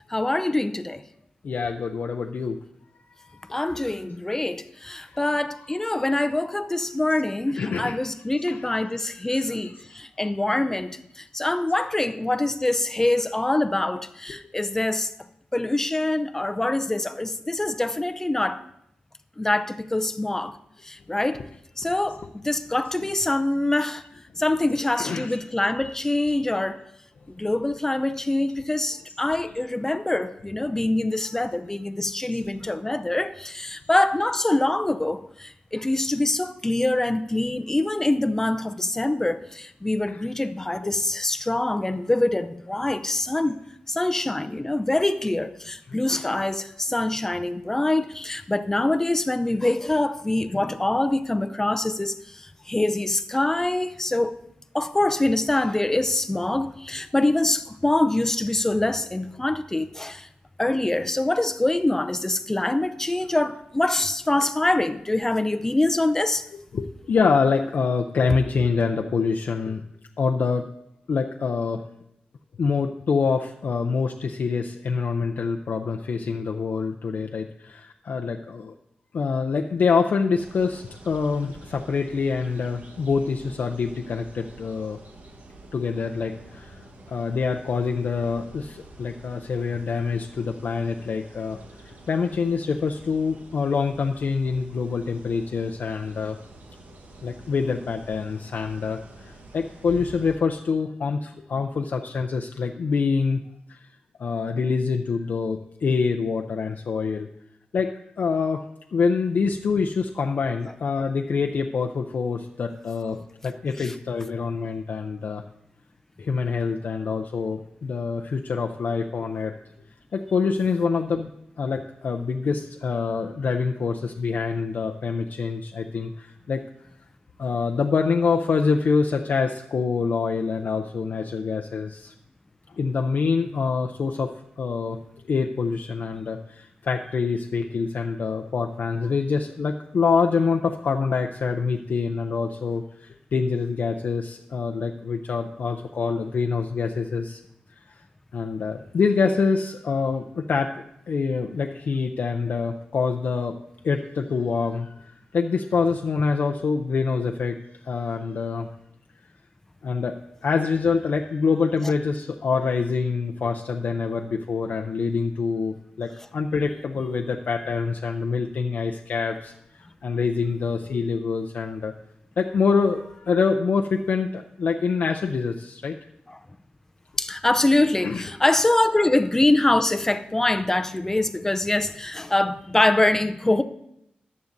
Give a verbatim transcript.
How are you doing today? Yeah, good. What about you? I'm doing great. But, you know, when I woke up this morning, I was greeted by this hazy environment. So I'm wondering, what is this haze all about? Is this pollution or what is this? Or is, this is definitely not that typical smog, right? So this got to be some something which has to do with climate change or global climate change, because I remember, you know, being in this weather, being in this chilly winter weather, but not so long ago. It used to be so clear and clean. Even in the month of December, we were greeted by this strong and vivid and bright sun sunshine, you know, very clear blue skies, sun shining bright. But nowadays when we wake up, we what all we come across is this hazy sky. So of course we understand there is smog, but even smog used to be so less in quantity earlier. So what is going on? Is this climate change or what's transpiring? Do you have any opinions on this? Yeah, like uh, climate change and the pollution, or the like uh, more two of uh, most serious environmental problems facing the world today, right? Uh, like uh, uh, like they often discussed um, separately, and uh, both issues are deeply connected uh, together. Like uh, they are causing the s- like uh, severe damage to the planet. Like uh, climate changes refers to uh, long-term change in global temperatures and uh, like weather patterns, and uh, like pollution refers to harmful, harmful substances like being uh, released into the air, water, and soil. Like uh, when these two issues combine, uh, they create a powerful force that uh, like affects the environment and uh, human health, and also the future of life on earth. Like pollution is one of the uh, like uh, biggest uh, driving forces behind the climate change, I think. Like uh, the burning of fossil fuels such as coal, oil, and also natural gases in the main uh, source of uh, air pollution, and uh, factories, vehicles, and uh, power plants, they just like large amount of carbon dioxide, methane, and also dangerous gases, uh, like which are also called greenhouse gases. And uh, these gases uh, trap uh, like heat and uh, cause the earth to warm. Like this process known as also greenhouse effect, and uh, and uh, as a result, like global temperatures are rising faster than ever before, and leading to like unpredictable weather patterns and melting ice caps and raising the sea levels, and uh, like more uh, more frequent like in natural disasters, right? Absolutely. I so agree with greenhouse effect point that you raised, because yes, uh, by burning coal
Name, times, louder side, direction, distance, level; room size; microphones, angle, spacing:
voice 1, 0.1-1.0 3.5-15.1 15.5-18.6 19.4-20.6 20.8-21.4 21.8-24.0 24.4-26.8 27.3-43.6 43.9-54.4 54.7-60.3 60.6-66.5 113.8-113.9 176.3-176.4 177.2-183.6, left 2 dB, 15° left, 0.5 m, -24 dB
voice 2, 1.4-2.6 3.1-4.0 5.0-5.3 5.7-6.5 7.5-9.8 13.1-13.2 21.3-21.4 22.1-22.2 23.0-23.1 24.7-25.5 26.3-26.4 32.3-32.6 34.0-34.1 40.1-40.3 40.8-41.0 43.5-43.6 46.1-46.4 66.7-69.8 70.2-70.7 71.1-71.8 72.6-78.7 79.1-85.0 85.7-86.8 87.1-91.6 91.8-96.4 97.2-103.4 103.7-103.8 104.2-107.3 107.7-107.9 108.2-108.6 108.9-113.2 113.4-115.4 116.2-119.5 120.1-121.3 121.6-126.6 127.4-132.1 132.7-134.3 134.6-135.0 135.3-147.4 148.3-150.7 151.1-153.5 153.8-157.6 157.8-158.7 159.8-160.2 160.4-171.9 172.4-175.9 177.9-178.3 178.6-178.7 179.0-179.1, left 5 dB, 70° left, 0.5 m, -26 dB
sound 1, 80.4-100.4, right 2 dB, 60° right, 1.2 m, -47 dB
14.0 x 9.5 x 2.6 m
wide cardioid pair, 135°, 3 cm